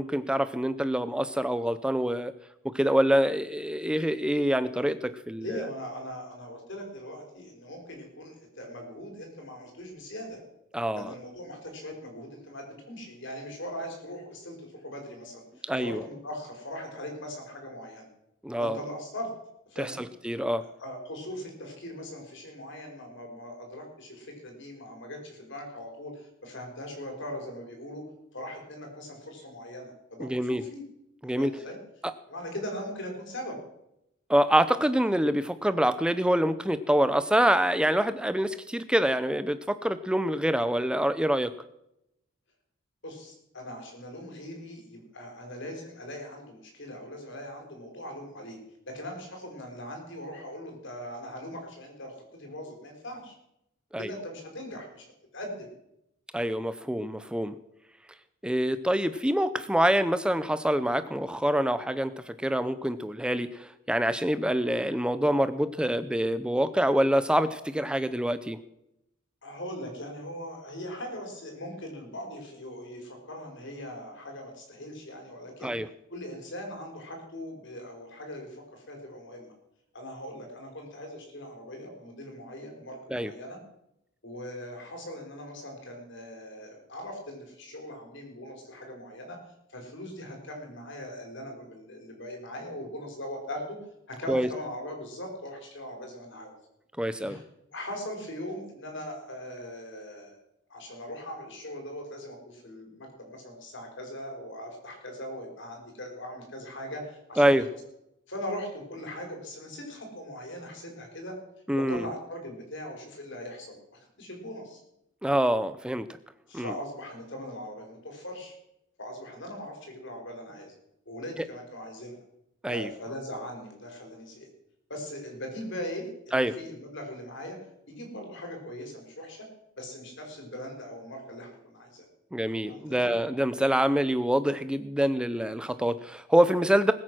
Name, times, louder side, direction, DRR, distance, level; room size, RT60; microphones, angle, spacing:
voice 1, 0.0-2.3 2.7-5.7 10.7-11.1 15.7-16.0 18.4-18.8 19.8-20.6 30.2-30.6 31.2-31.5 32.0-32.1 34.3-41.5 53.9-54.1 56.3-57.5 58.4-68.6 75.6-75.9 83.1-83.3 94.3-94.5 97.0-97.4 107.4-107.7 111.7-112.1 115.2-116.1 116.5-116.7 122.6-122.9 126.3-126.5 132.3-136.9, right 1 dB, 5° right, 12 dB, 0.5 m, -26 dB
voice 2, 5.4-10.4 11.0-18.1 18.6-19.3 19.7-20.0 20.6-28.0 28.3-30.8 31.4-31.8 32.3-33.6 43.0-48.6 48.9-53.3 54.0-55.7 69.4-75.7 76.1-79.5 79.9-83.6 84.2-89.4 89.7-93.8 94.1-96.6 97.2-97.4 97.7-100.4 100.7-107.6 108.3-111.3 111.7-114.8 116.5-118.5 119.0-120.7 121.1-122.2 122.7-124.5 124.9-127.6 127.9-129.5 129.8-132.0 132.7-133.1, equal, 65° left, 2 dB, 4.7 m, -40 dB
20.5 x 9.0 x 6.2 m, 0.83 s
head